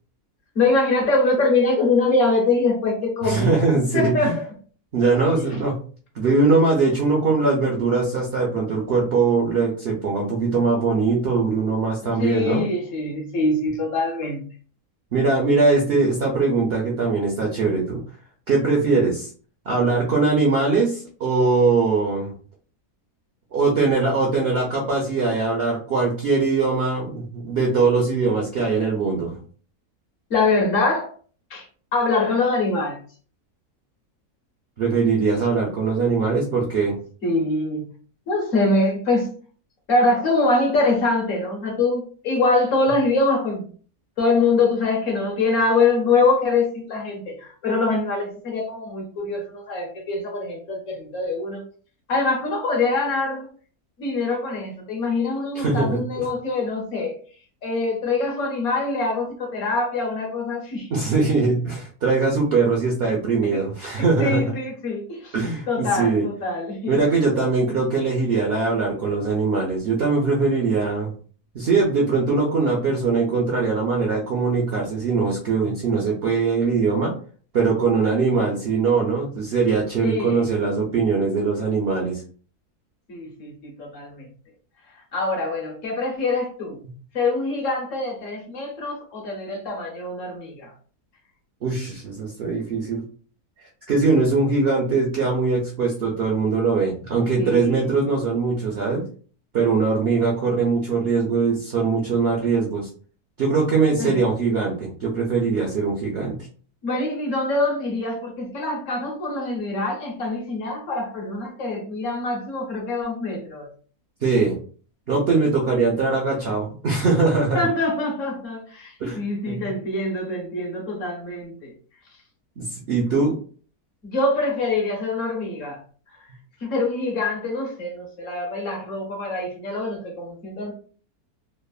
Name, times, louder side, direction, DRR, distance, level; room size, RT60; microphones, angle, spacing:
voice 1, 0.5-3.5 3.9-4.4 12.0-14.4 30.3-31.1 31.5-31.7 31.9-33.0 37.2-37.9 38.3-39.3 39.9-43.7 44.2-51.6 52.1-53.5 54.0-57.2 57.6-60.9 63.5-63.6 64.2-65.3 65.7-67.0 80.0-80.5 83.1-84.3 85.1-86.8 87.1-90.7 97.4-97.9 104.0-104.2 106.8-113.7 117.5-121.7 124.0-125.8 126.2-126.3 126.6-130.7, left 3 dB, 60° left, 0 dB, 1.1 m, -24 dB
voice 2, 3.2-4.3 4.9-5.8 6.1-12.7 15.1-18.0 18.5-19.3 19.7-22.3 23.5-29.4 34.8-37.0 55.5-56.0 60.9-64.5 65.3-66.2 66.9-71.1 71.5-77.1 77.5-82.2 91.6-93.0 93.9-99.0 99.5-102.9 103.4-106.4 114.2-114.6 115.1-117.6 119.0-119.7 122.6-123.4, right 4 dB, 65° right, -1 dB, 0.6 m, -21 dB
3.2 x 2.0 x 2.3 m, 0.42 s
omnidirectional pair, 1.6 m